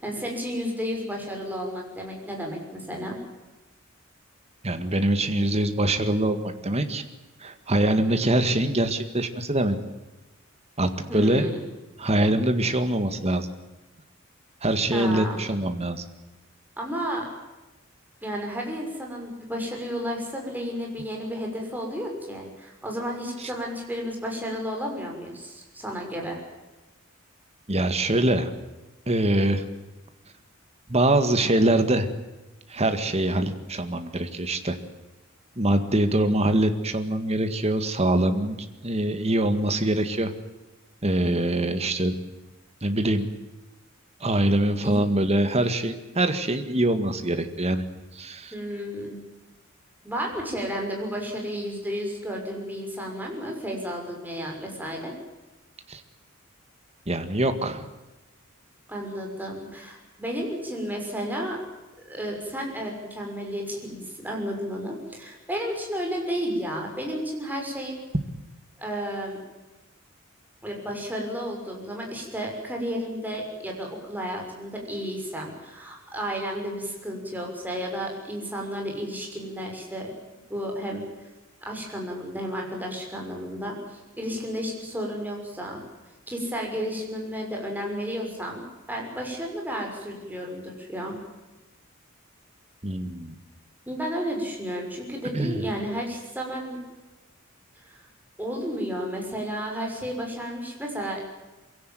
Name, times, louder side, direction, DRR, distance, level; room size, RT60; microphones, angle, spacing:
voice 1, 0.0-3.2 11.1-11.6 14.9-15.4 16.8-17.3 18.2-26.4 44.8-45.1 48.5-49.2 50.0-55.1 58.9-61.6 62.0-68.0 68.8-69.4 70.6-80.1 80.5-81.0 81.6-85.8 86.3-88.6 88.9-91.2 93.9-96.8 97.8-98.1 98.4-101.2, equal, 10° right, 0 dB, 6.3 m, -32 dB
voice 2, 4.6-7.0 7.4-9.8 10.8-11.5 12.0-13.5 14.6-16.0 27.7-28.5 29.1-29.7 30.9-32.1 32.7-34.8 35.6-38.6 38.8-40.3 41.0-42.2 42.8-43.3 44.2-47.9 48.1-48.5 55.9-56.0 57.1-57.9 92.8-93.3 95.3-95.6, right 1 dB, 30° right, 8 dB, 1.9 m, -24 dB
23.5 x 17.0 x 9.3 m, 1.1 s
head